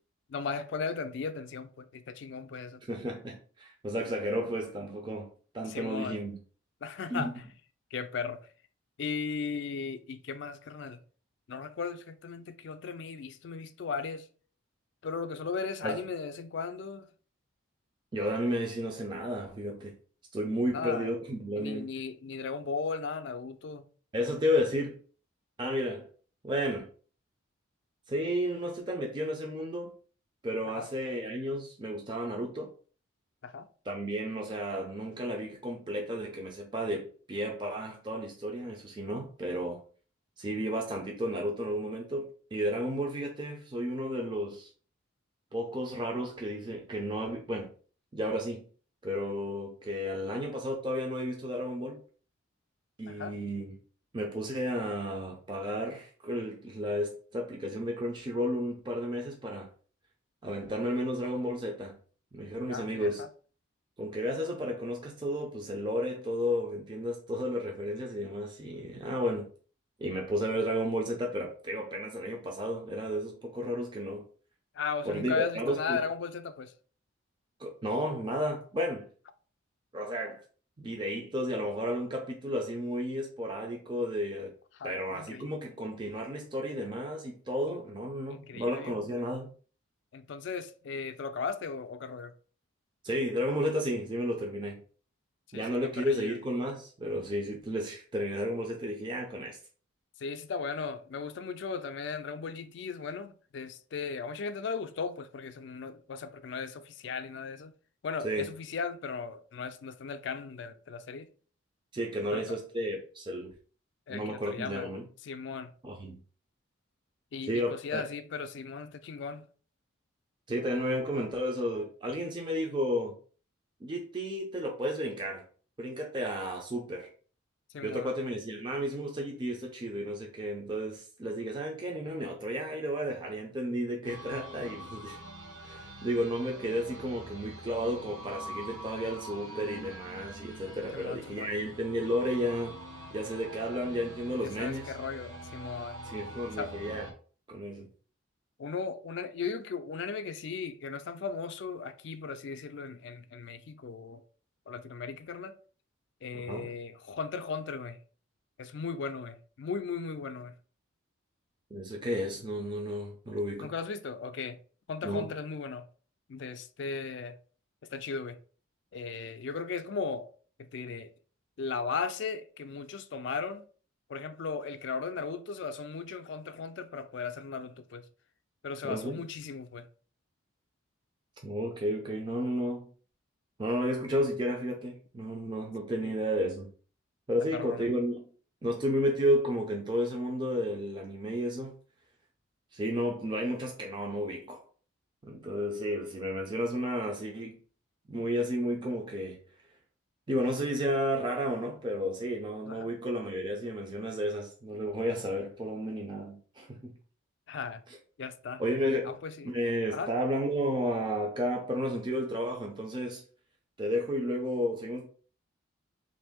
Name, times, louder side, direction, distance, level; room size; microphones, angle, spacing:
voice 1, 0.3-2.8 5.7-6.2 6.8-7.3 7.9-8.5 9.0-11.0 11.5-14.3 15.0-17.1 20.7-21.1 21.6-23.8 30.6-30.9 33.4-33.7 53.1-53.3 62.7-63.3 74.7-76.7 84.7-85.5 87.7-87.8 88.3-89.0 90.1-92.3 95.5-95.6 96.0-96.4 100.2-107.7 108.0-111.3 112.3-112.6 114.1-114.9 115.2-115.7 117.3-119.5 127.7-128.1 140.9-141.5 144.4-146.0 146.6-146.8 148.6-154.2 154.7-155.6 156.2-158.0 158.6-160.5 163.6-164.6 164.9-165.8 166.3-167.3 167.9-168.4 168.9-170.3 170.7-171.1 171.6-173.6 174.1-178.0 178.6-179.9 186.0-186.1 187.5-187.9 202.7-202.9 207.5-207.8 208.2-208.6 209.0-209.5 209.9-210.1, left 5 dB, 60° left, 0.3 m, -37 dB
voice 2, 2.9-5.3 5.5-6.4 7.1-7.3 15.8-16.0 18.1-20.0 20.3-21.9 24.1-25.0 25.6-26.1 26.4-26.9 28.1-29.9 30.4-32.7 33.9-39.8 40.4-44.7 45.5-47.7 48.1-48.6 49.0-52.0 53.0-53.8 54.1-59.7 60.4-62.0 62.3-63.2 64.0-69.5 70.0-74.2 75.1-76.0 77.6-79.1 79.9-80.4 80.8-84.5 84.8-89.5 93.0-94.8 95.5-99.6 108.2-108.5 111.9-113.5 114.1-115.0 115.8-116.2 117.5-118.0 120.5-123.2 123.8-125.4 125.8-127.1 127.8-135.2 135.6-142.8 143.1-144.9 146.0-147.1 147.5-147.9 156.5-156.7 161.7-163.7 165.0-165.3 178.8-179.2 181.4-182.9 183.6-186.7 187.3-188.2 188.6-191.7 192.7-194.6 195.2-197.6 198.1-199.4 200.3-206.9 208.6-209.1 209.4-213.2 213.8-215.1, equal, 20° right, 0.4 m, -32 dB
sound 1, 134.0-147.1, right 1 dB, 80° right, 0.9 m, -45 dB
3.3 x 2.6 x 3.5 m
head